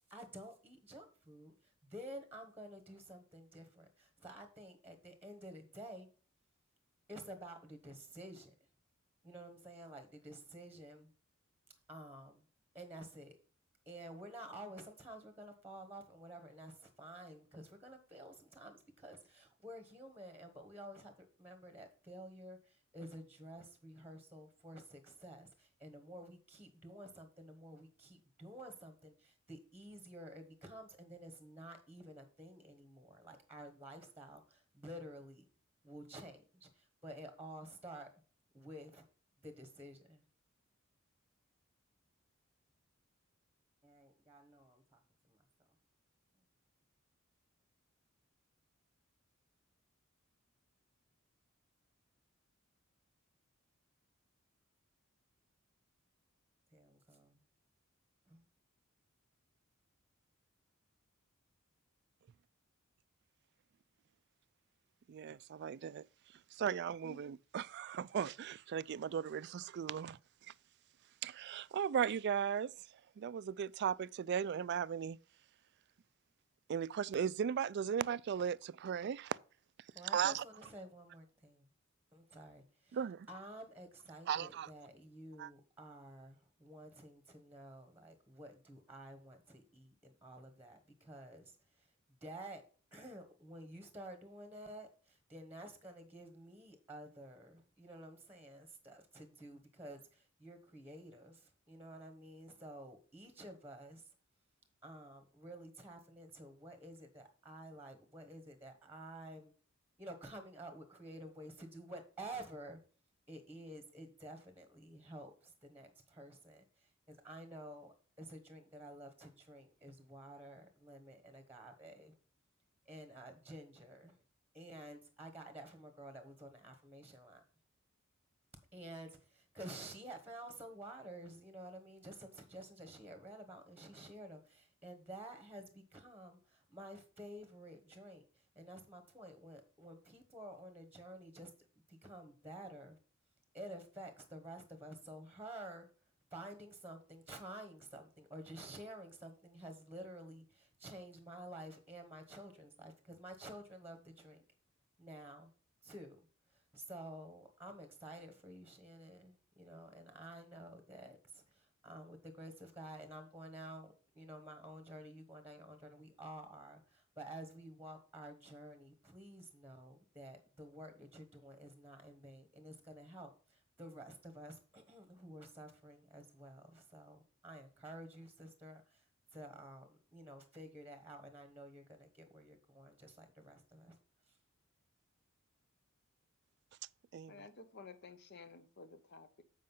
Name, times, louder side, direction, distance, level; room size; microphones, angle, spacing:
voice 1, 0.1-6.1 7.1-8.5 9.2-11.1 11.9-12.4 12.7-13.4 13.9-35.4 35.8-38.1 38.5-39.1 39.4-40.2 43.8-45.0 45.3-45.4 56.7-57.4 58.3-58.4 79.9-81.7 82.1-83.0 83.3-91.6 92.2-92.6 92.9-104.0 104.8-109.5 110.0-112.8 113.3-122.1 122.9-124.2 124.5-127.4 128.7-138.3 138.5-141.5 141.9-143.0 143.5-145.9 146.3-154.4 155.0-155.5 155.8-156.2 156.5-179.0 179.3-184.0, right 1 dB, 10° right, 1.2 m, -51 dB
voice 2, 65.1-66.0 66.5-70.2 71.2-72.7 73.2-75.2 76.7-79.4 80.0-80.4 82.9-83.3 84.3-84.7 85.4-85.5 187.1-187.3, right 8 dB, 55° right, 0.3 m, -37 dB
voice 3, 187.3-189.4, left 3 dB, 55° left, 1.0 m, -53 dB
7.6 x 5.1 x 5.4 m
head